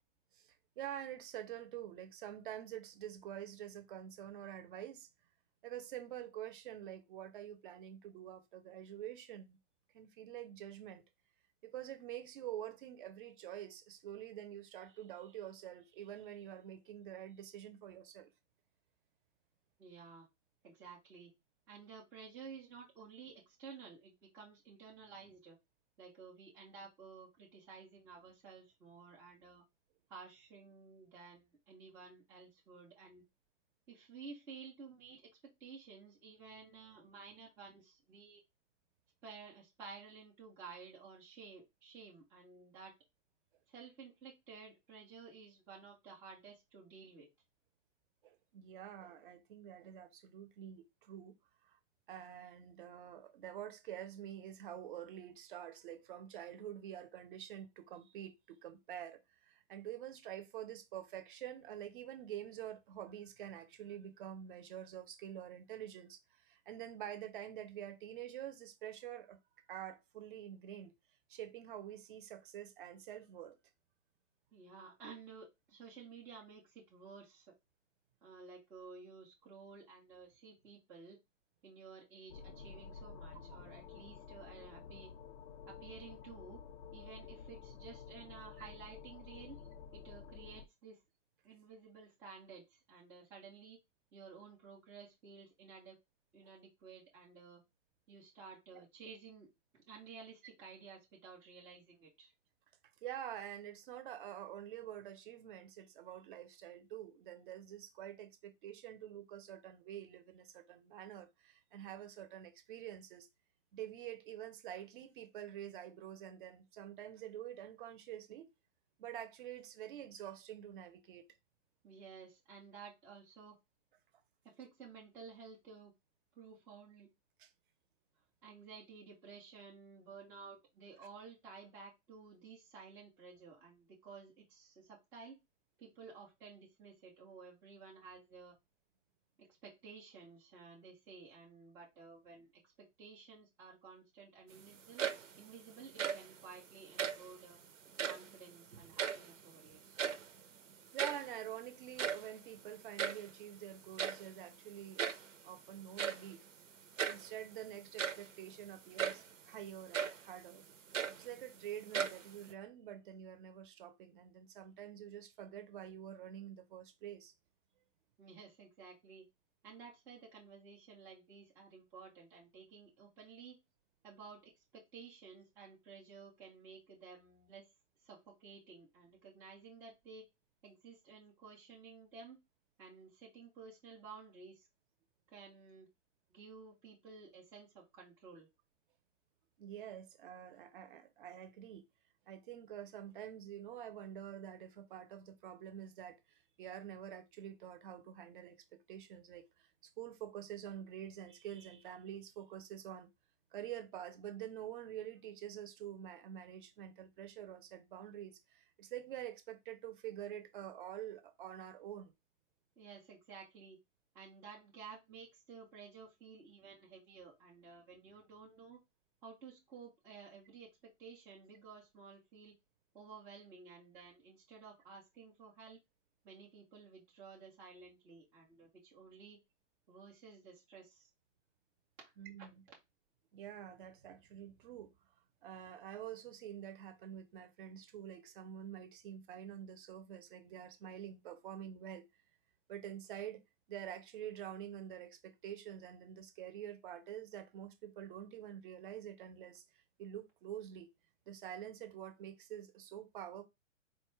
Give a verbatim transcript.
Yeah, and it's subtle too. Like sometimes it's disguised as a concern or advice. Like a simple question like, "What are you planning to do after graduation?" can feel like judgment because it makes you overthink every choice. Slowly, then you start to doubt yourself, even when you are making the right decision for yourself. Yeah, exactly. And the pressure is not only external, it becomes internalized. Like uh, we end up uh, criticizing ourselves more and uh, harshing than anyone else would. And if we fail to meet expectations, even uh, minor ones, we spir- spiral into guilt or shame, shame. And that self inflicted pressure is one of the hardest to deal with. Yeah, I think that is absolutely true. And uh, that what scares me is how early it starts. Like from childhood, we are conditioned to compete, to compare, and to even strive for this perfection. Uh, like even games or hobbies can actually become measures of skill or intelligence. And then by the time that we are teenagers, this pressure uh, are fully ingrained, shaping how we see success and self worth. Yeah, and uh, social media makes it worse. Uh, like uh, you scroll and uh, see people in your age achieving so much, or at least uh, uh, appear, appearing to, even if it's just in a highlighting reel, it uh, creates this invisible standards, and uh, suddenly your own progress feels inadequ- inadequate, and uh, you start uh, chasing unrealistic ideas without realizing it. Yeah, and it's not uh, uh, only about achievements, it's about lifestyle too. Then there's this quite expectation to look a certain way, live in a certain manner, and have a certain experiences. Deviate even slightly, people raise eyebrows, and then sometimes they do it unconsciously, but actually, it's very exhausting to navigate. Yes, and that also affects the mental health uh, profoundly. Anxiety, depression, burnout, they all tie back to this silent pressure. And because it's subtle, people often dismiss it. Oh, everyone has uh, expectations, uh, they say. And but uh, when expectations are constant and invisible, invisible, it can quietly erode uh, confidence and happiness over years. Yeah, and ironically, when people finally achieve their goals, there's actually often no relief. Instead, the next expectation appears higher and harder. It's like a treadmill that you run, but then you are never stopping, and then sometimes you just forget why you were running in the first place. Yes, exactly. And that's why the conversation like these are important, and taking openly about expectations and pressure can make them less suffocating, and recognizing that they exist and questioning them and setting personal boundaries can give people a sense of control. Yes, uh, I, I, I agree. I think uh, sometimes, you know, I wonder that if a part of the problem is that we are never actually taught how to handle expectations. Like school focuses on grades and skills, and families focuses on career paths, but then no one really teaches us to ma- manage mental pressure or set boundaries. It's like we are expected to figure it uh, all on our own. Yes, exactly. And that gap makes the pressure feel even heavier. And uh, when you don't know how to scope uh, every expectation, big or small, feel overwhelming. And then instead of asking for help, many people withdraw the silently, and uh, which only worsens the stress. Hmm. Yeah, that's actually true. Uh, I've also seen that happen with my friends too. Like someone might seem fine on the surface, like they are smiling, performing well, but inside they are actually drowning under expectations. And then the scarier part is that most people don't even realize it unless you look closely. The silence at what makes is so powerful.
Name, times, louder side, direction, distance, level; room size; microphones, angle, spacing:
voice 1, 0.3-5.1 5.6-9.6 9.9-11.0 11.6-18.3 48.2-51.3 51.6-51.8 52.1-69.4 69.7-70.9 71.3-73.6 88.6-88.7 103.0-113.3 113.7-118.5 119.0-121.3 127.4-127.5 150.9-155.2 155.4-156.5 157.0-160.7 161.2-167.3 189.6-191.8 192.3-203.1 203.5-212.1 232.2-232.5 233.3-234.9 235.4-242.1 242.7-243.4 243.7-250.9 251.3-253.4, right 11 dB, 40° right, 0.7 m, -47 dB
voice 2, 19.8-20.3 20.6-21.3 21.7-25.6 26.0-29.6 30.1-33.2 33.9-38.4 39.2-42.9 43.7-47.3 74.5-77.6 78.2-81.2 81.6-85.1 85.7-86.6 86.9-89.6 89.9-91.0 91.4-93.8 94.1-96.0 96.3-97.6 98.1-99.5 99.7-102.3 121.8-123.6 124.4-125.9 126.3-127.1 128.4-135.4 135.8-138.6 139.4-145.0 145.4-147.6 148.0-150.0 168.2-169.3 169.6-173.6 174.0-177.7 178.0-180.3 180.6-182.4 182.8-184.7 185.3-185.9 186.3-188.5 212.8-213.8 214.1-218.8 219.2-222.6 222.9-225.8 226.2-229.4 229.9-231.1 232.0-232.1, right 5 dB, 5° right, 0.4 m, -54 dB
sound 1, 82.3-90.7, left 6 dB, 70° left, 0.6 m, -51 dB
sound 2, 144.8-145.5 145.8-146.4 146.9-147.3 147.9-148.4 148.7-149.5 149.8-150.4 150.7-150.8 151.0-151.3 151.8-153.3 154.0-154.3 155.0-155.4 156.0-156.3 157.0-157.3 157.8-158.3 159.0-159.3 159.9-160.3 160.7-161.6 161.9-162.5, right 8 dB, 80° right, 0.7 m, -37 dB
4.2 x 2.2 x 3.1 m
hypercardioid pair, 130°, 38 cm